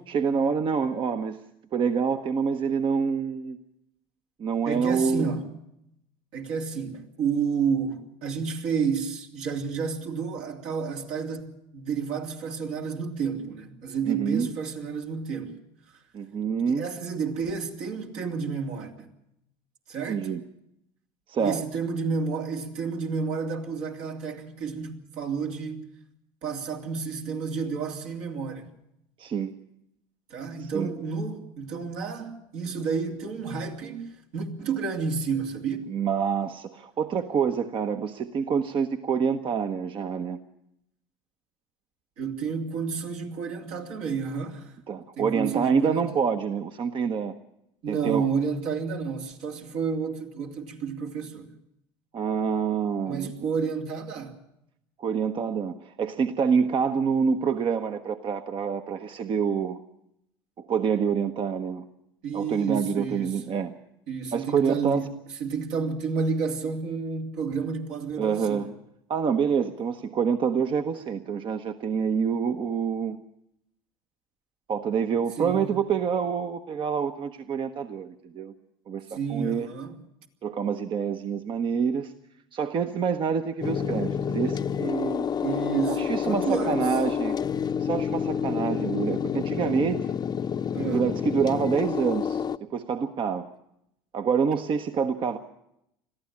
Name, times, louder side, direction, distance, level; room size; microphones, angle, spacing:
voice 1, 0.1-1.4 1.7-3.6 4.4-5.3 14.1-14.5 16.1-16.9 20.1-20.4 21.3-21.6 29.2-29.5 30.6-30.9 35.9-40.4 44.9-47.3 47.9-48.3 52.1-53.3 55.0-59.8 60.7-61.8 62.3-63.7 64.3-65.1 68.2-68.7 69.1-73.2 74.7-78.5 78.9-79.7 80.4-82.1 82.5-85.3 85.9-87.4 87.8-90.1 90.9-93.5 94.1-95.4, right 6 dB, 40° right, 1.0 m, -27 dB
voice 2, 4.6-5.5 6.3-15.6 16.7-19.1 19.9-20.3 21.4-25.9 26.4-28.7 30.3-35.9 42.2-44.7 45.2-46.1 47.8-51.5 53.0-54.4 62.2-63.4 64.1-65.1 65.4-68.7 75.4-75.8 79.1-80.0 85.4-86.9 90.7-91.1, right 5 dB, 70° right, 3.1 m, -30 dB
sound 1, 83.6-92.6, left 7 dB, 35° left, 0.7 m, -28 dB
21.5 x 14.5 x 8.6 m
hypercardioid pair, 85°, 12 cm